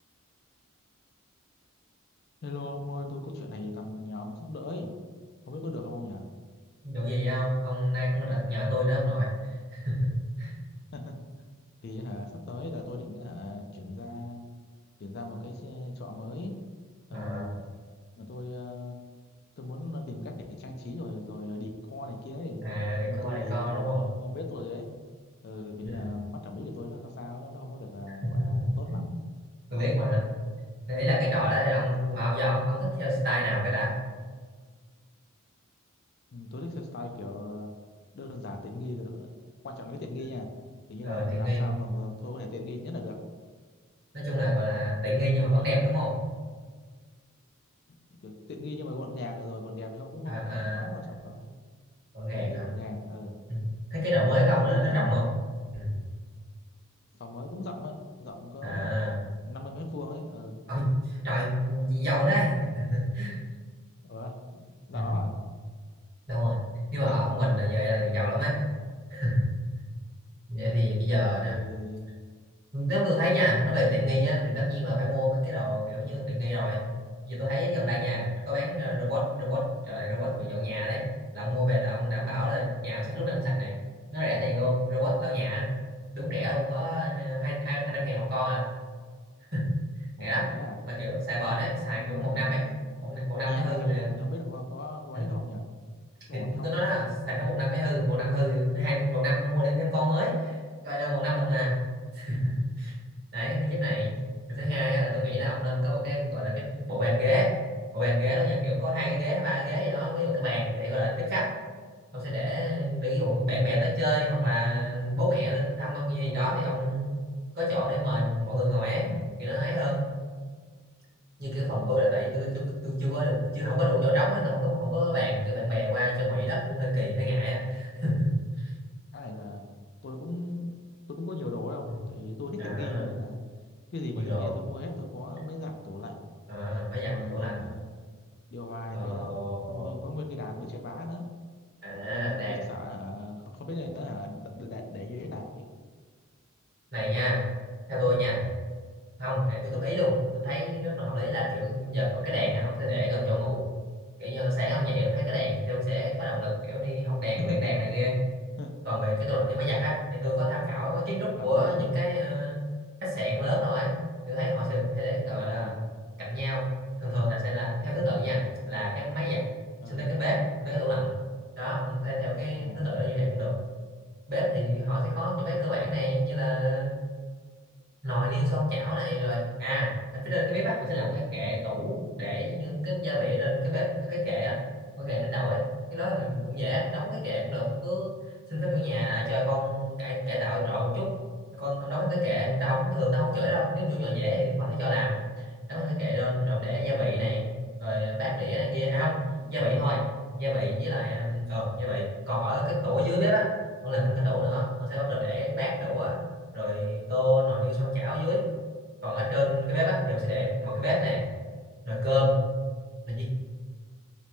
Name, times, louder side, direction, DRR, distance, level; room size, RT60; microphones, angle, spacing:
voice 1, 2.4-4.9 5.5-6.3 10.9-11.2 11.8-14.4 15.0-16.6 17.1-17.5 18.1-19.0 19.6-22.6 23.0-24.9 25.4-29.1 31.9-32.3 36.3-37.7 38.1-39.4 39.6-40.5 40.9-43.2 48.1-51.4 52.4-53.4 54.6-55.3 57.2-58.9 59.5-60.6 64.0-65.3 67.1-67.2 71.3-72.1 73.4-73.6 90.2-90.8 91.9-92.7 93.5-95.7 96.3-96.9 119.0-119.3 121.6-122.3 129.1-129.6 130.0-130.8 131.1-133.4 133.9-136.2 137.1-137.9 138.5-139.3 139.7-141.3 142.1-145.6 157.4-157.7 158.6-158.8 159.2-159.8 161.2-161.9 165.3-165.8 169.8-170.2 172.5-172.9 196.9-197.4 199.2-199.8 210.2-210.5, left 2 dB, 50° left, 4 dB, 0.3 m, -38 dB
voice 2, 6.8-9.3 9.7-10.1 10.4-10.5 17.1-17.6 22.6-24.0 25.8-26.0 28.2-29.0 29.7-30.3 30.9-33.9 41.0-41.7 44.1-46.1 50.3-50.9 52.1-52.7 53.5-53.6 53.9-55.3 55.7-55.9 58.6-59.2 60.7-63.4 64.9-65.1 66.3-66.6 66.9-68.6 69.1-69.5 70.5-71.5 72.7-76.8 77.3-81.0 81.3-83.7 84.1-85.7 86.1-88.6 89.5-89.6 90.2-90.4 90.8-92.6 93.0-94.2 95.1-95.3 96.3-100.6 100.8-101.8 102.1-102.9 103.3-104.2 104.5-107.5 107.9-111.4 112.1-117.1 117.5-119.1 119.4-120.1 121.4-128.3 128.6-128.7 132.6-133.1 134.1-134.5 136.5-137.6 138.9-139.9 141.8-142.6 146.9-147.5 147.9-148.4 149.2-153.6 154.2-158.1 158.8-162.6 163.0-163.9 164.3-165.8 166.2-166.6 167.0-169.4 169.9-171.1 171.6-173.5 174.3-176.9 178.0-184.6 185.0-185.6 185.9-188.1 188.5-191.1 191.5-197.5 197.8-199.1 199.5-200.0 200.4-203.4 203.8-206.2 206.5-208.4 209.0-211.2 211.8-212.4 213.1-213.2, left 1 dB, 45° right, -6 dB, 1.3 m, -28 dB
3.2 x 3.0 x 3.0 m, 1.5 s
head